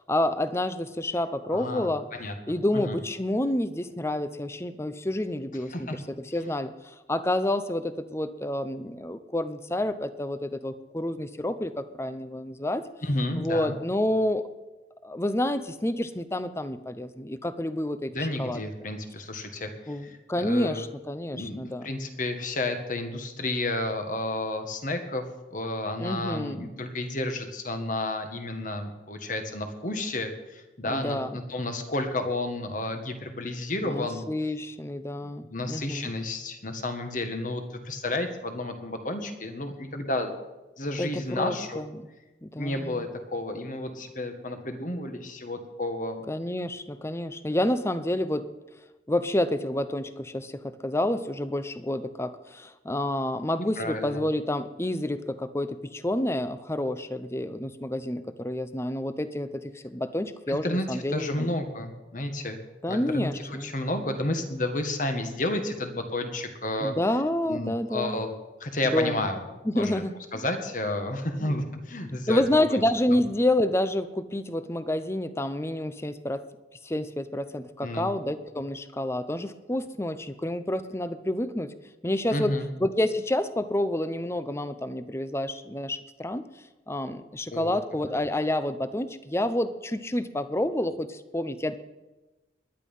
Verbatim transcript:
А однажды в США А, попробовала и понятно. думаю: Мгм. "Почему он мне здесь нравится?" Я вообще не понимаю, всю жизнь не любила "Сникерсы", это все знали. А оказался вот этот вот, ам, corn syrup- это вот этот вот кукурузный сироп, или как правильно его назвать. Мгм, Вот, да. ну, вы знаете, "Сникерс" ни там и там не полезный, и как и любые вот эти Да нигде, в шоколадки. принципе, слушайте. У Э, конечно, конечно, м, в да. принципе, вся эта индустрия, а, снеков, э, она, м, Мгм. только и держится на именно, получается, на вкусе, да, на Да. на том, насколько он, а, гиперболизирован. Насыщенный, да. Мгм. Насыщенность на самом деле. Ну, вот вы представляете, в одном этом батончике, ну, никогда за Это жизнь нашу просто не да. было такого, и мы вот себе понапридумывали всего такого. Конечно, конечно. Я на самом деле вот вообще от этих батончиков щас всех отказалась уже больше года как. А, И могу себе правильно. позволить там изредка какое-то печеное хорошее, где, ну, с магазина, который я знаю, но вот эти от этих всех батончиков я уже на самом Альтернатив-то деле же не много, знаете. Альтернатив Конечно. очень много. Да мы с да вы сами сделаете этот батончик, а, Да, м, да-да. а, хотя я Дома. понимаю, тоже сказать, а, Ну, вы сделать знаете, батончик даже не дома. сделать, даже купить вот в магазине там минимум семьдесят проц семьдесят пять процентов Ну. какао, да, темный шоколад, он же вкусный очень, к нему просто надо привыкнуть. Мне щас вот Мгм. вот я сейчас попробовала немного, мама там мне привезла из наших стран, ам, О, шоколадку, как. вот а а-ля вот батончик. Я вот чуть-чуть попробовала хоть вспомнить, я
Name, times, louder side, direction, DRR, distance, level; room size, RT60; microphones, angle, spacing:
voice 1, 0.1-2.0 2.5-6.0 6.3-12.8 13.4-14.5 15.0-18.6 19.9-21.9 26.0-26.7 30.9-31.4 33.8-36.1 41.0-41.9 42.4-43.1 46.3-48.5 49.1-61.5 62.8-63.7 66.8-68.2 68.8-69.3 69.6-70.1 71.4-71.6 72.3-76.4 76.8-81.7 82.0-82.5 82.8-86.4 86.9-91.8, left 1 dB, 15° left, 12 dB, 0.7 m, -29 dB
voice 2, 1.5-2.3 2.7-3.0 5.7-6.0 13.0-13.7 18.1-20.8 21.3-25.2 25.5-34.2 35.2-40.3 40.8-41.8 42.6-46.3 53.6-54.2 60.5-60.9 61.1-66.9 67.5-68.3 68.6-69.4 69.7-70.0 70.3-72.4 72.7-72.8 77.8-78.1 82.3-82.7 87.5-87.8, left 2 dB, 45° left, 6 dB, 1.8 m, -31 dB
20.0 x 11.0 x 5.6 m, 1.1 s
head